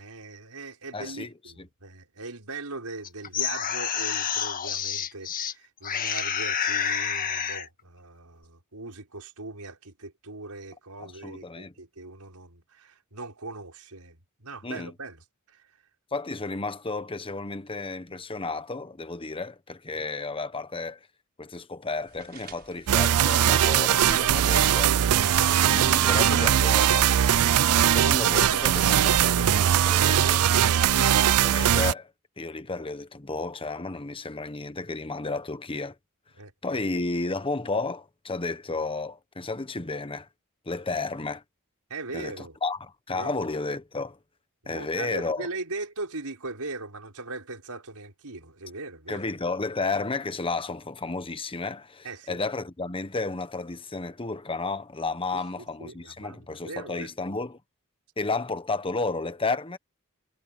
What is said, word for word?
È, è eh, sì, sì. È il bello de, del viaggio, oltre ovviamente immergersi in boh, uh, usi, costumi, architetture, cose che, che uno non, non conosce. No, bello, mm. bello. Infatti sono rimasto piacevolmente impressionato, devo dire, perché vabbè, a parte queste scoperte, poi mi ha fatto riflettere. Io lì per lì ho detto, boh, cioè, ma non mi sembra niente che rimandi alla Turchia. Poi dopo un po' ci ha detto, pensateci bene, le terme. È vero. Ho detto, cavoli, ho detto. È vero. Che l'hai detto ti dico è vero, ma non ci avrei pensato neanch'io, è vero, è vero. Capito? Le terme che là sono famosissime eh sì. ed è praticamente una tradizione turca, no? La Mam, famosissima, che poi sono vero, stato a Istanbul, e l'hanno portato loro, le terme,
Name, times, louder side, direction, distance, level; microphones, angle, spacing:
voice 1, 0.0-15.7 19.9-20.1 36.3-36.8 41.9-42.6 43.1-43.4 44.6-49.2 52.0-52.4 55.3-57.1, right 3 dB, 90° right, 4.8 m, -40 dB
voice 2, 0.9-1.7 11.0-11.7 14.6-14.9 16.1-21.0 21.4-25.0 25.5-27.5 27.8-30.5 31.4-32.1 32.4-36.0 36.6-40.3 40.6-41.4 42.1-44.2 44.7-45.5 49.1-57.6 58.2-59.8, left 3 dB, 25° left, 1.1 m, -32 dB
sound 1, 3.0-5.5 5.8-7.7, left 7 dB, 40° left, 1.6 m, -28 dB
sound 2, 22.1-27.1, right 5 dB, 45° right, 6.1 m, -50 dB
sound 3, 22.9-31.9, right 10 dB, 75° right, 0.4 m, -21 dB
head